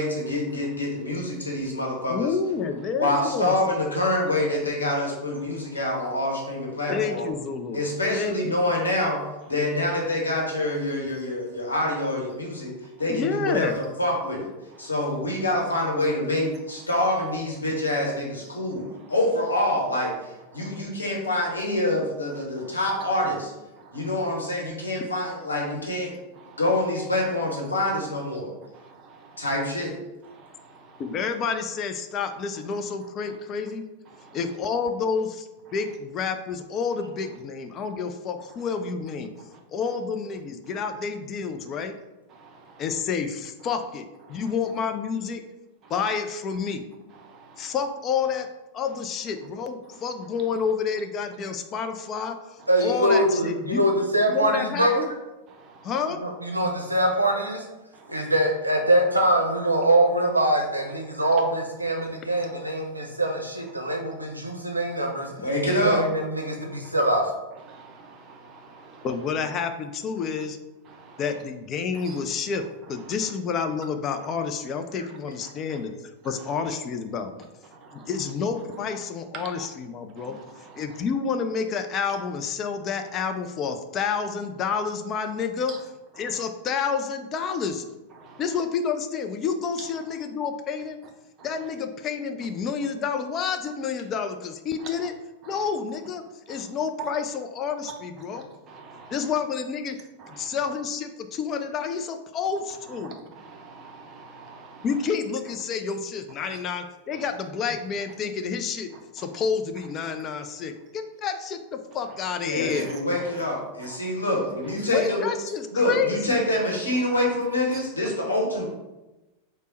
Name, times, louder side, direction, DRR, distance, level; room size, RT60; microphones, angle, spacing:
voice 1, 0.0-2.3 3.0-7.3 7.7-9.2 9.5-14.5 14.8-23.5 23.9-26.1 26.6-28.5 29.4-29.9 65.4-66.1 112.4-115.2 115.7-118.7, left 1 dB, 75° left, -1 dB, 0.8 m, -26 dB
voice 2, 2.1-3.5 6.9-7.8 8.1-8.6 13.1-13.8 31.0-33.8 34.3-39.3 39.7-41.9 42.8-45.4 45.9-46.8 47.6-48.5 48.7-53.9 54.3-55.1 55.8-56.2 69.0-70.6 71.2-77.3 77.9-80.4 80.7-85.7 86.2-87.8 88.4-91.0 91.4-95.1 95.5-98.4 99.1-100.0 100.3-103.1 104.8-112.9 114.9-116.4, left 6 dB, 30° left, 7 dB, 0.3 m, -29 dB
voice 3, 5.3-5.9 7.8-8.0 10.7-10.8 14.7-15.0 17.7-17.8 18.7-19.1 20.5-20.8 22.3-22.8 23.8-24.2 26.3-26.6 28.7-29.5 30.2-31.3 32.7-33.1 34.1-34.5 35.7-35.8 37.8-37.9 38.4-38.7 39.3-39.6 40.7-40.9 42.3-43.0 44.2-44.5 45.8-45.9 47.1-47.8 49.9-50.1 50.4-50.6 52.6-52.7 55.5-56.0 57.9-58.3 61.3-61.4 62.3-62.5 63.9-64.0 66.7-67.0 67.5-69.2 70.2-70.3 70.8-71.4 71.9-72.2 72.9-73.3 74.2-74.3 75.4-75.8 76.2-76.8 77.7-79.0 79.3-79.7 80.1-81.0 84.1-84.2 85.7-85.8 86.1-86.4 88.1-88.6 89.8-89.9 91.4-91.7 94.8-95.1 95.4-95.7 96.5-96.7 97.0-97.2 98.3-99.3 100.2-100.5 102.7-105.0 105.5-105.6 106.5-106.6 107.1-107.3 108.9-109.3 110.0-110.1 112.1-112.2 112.7-113.5 113.8-114.0 114.2-114.7 117.7-117.8, right 5 dB, 35° right, 3 dB, 0.5 m, -46 dB
voice 4, 52.7-55.0 56.2-57.6 58.1-65.3 65.6-67.3, right 1 dB, 85° right, 2 dB, 0.5 m, -23 dB
3.3 x 2.0 x 3.9 m, 1.0 s
figure-of-eight pair, 90°, 0 cm